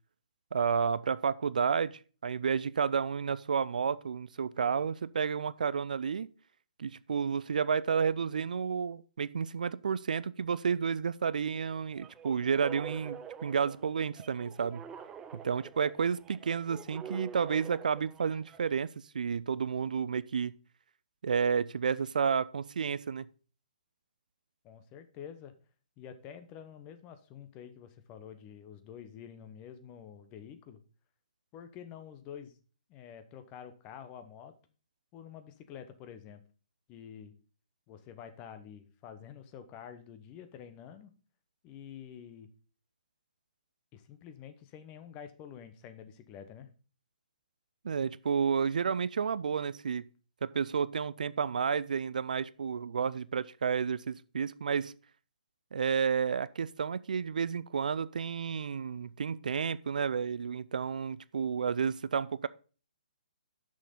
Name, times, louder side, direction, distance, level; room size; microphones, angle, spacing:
voice 1, 0.5-6.3 6.8-14.8 15.3-18.9 19.1-20.5 21.2-23.2 47.8-50.0 50.4-54.9 55.7-62.5, right 6 dB, 65° right, 0.3 m, -31 dB
sound 1, 11.9-18.8, right 8 dB, 15° right, 0.5 m, -47 dB
voice 2, 24.6-25.5 26.0-30.8 31.5-32.6 32.9-34.5 35.1-36.4 36.9-37.3 37.9-41.1 41.6-42.5 43.9-46.7, left 8 dB, 25° left, 1.0 m, -48 dB
6.4 x 6.4 x 5.2 m
figure-of-eight pair, 135°, 5 cm